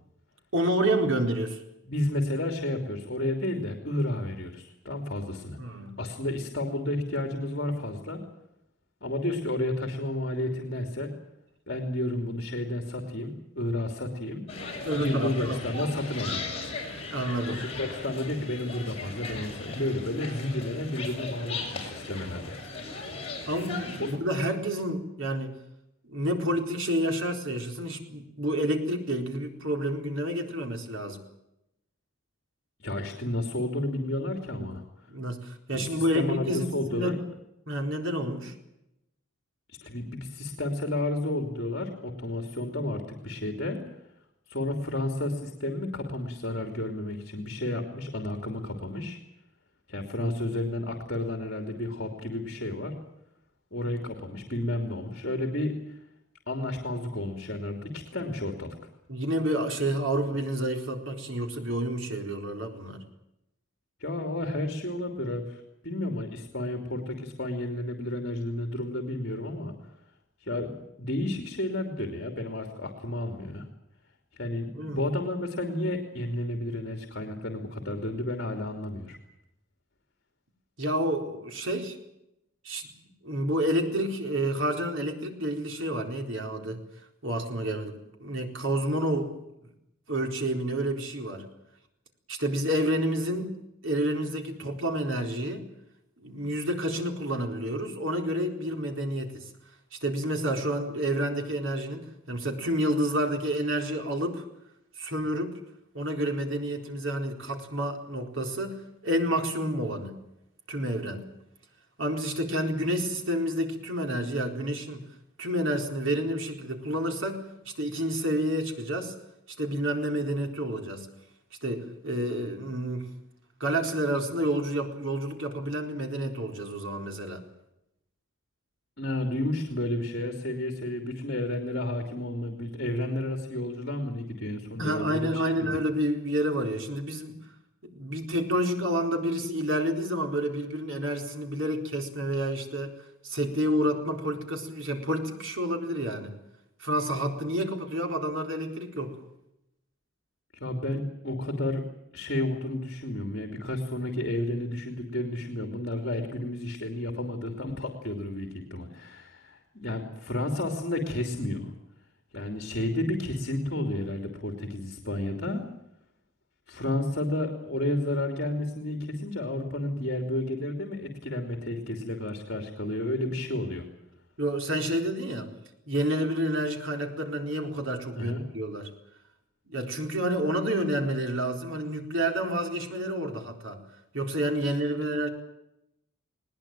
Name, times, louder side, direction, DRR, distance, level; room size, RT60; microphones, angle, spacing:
voice 1, 0.5-1.6 5.6-6.0 14.8-15.7 17.1-17.6 23.5-25.5 26.0-31.2 34.6-34.7 35.1-37.3 37.7-38.5 50.2-50.3 59.1-63.0 74.7-75.0 80.8-82.0 82.6-82.9 83.2-86.8 87.2-89.4 90.1-91.5 92.3-93.6 93.8-95.7 96.2-99.4 99.9-104.4 105.0-105.6 105.9-110.1 110.7-111.3 112.0-115.0 115.4-119.1 119.6-121.1 121.6-123.1 123.6-127.4 134.8-137.4 137.8-142.9 143.2-146.3 146.8-149.2 174.4-175.5 175.9-178.9 179.7-183.8 184.1-185.3, right 1 dB, 75° right, 4 dB, 4.3 m, -29 dB
voice 2, 1.9-8.2 9.0-11.1 11.7-14.4 14.9-16.4 17.5-22.5 23.0-23.1 24.0-24.1 32.8-34.8 35.7-37.2 39.8-43.8 44.5-49.2 49.9-52.9 53.7-56.0 56.5-58.7 64.0-69.7 70.4-73.7 74.3-79.2 129.0-135.7 150.5-151.8 152.1-161.7 162.3-165.6 166.7-173.9 178.1-178.4, left 1 dB, 55° left, 4 dB, 3.0 m, -31 dB
sound 1, 14.5-24.1, left 3 dB, 30° left, 7.0 m, -37 dB
20.5 x 19.5 x 9.1 m, 0.84 s
head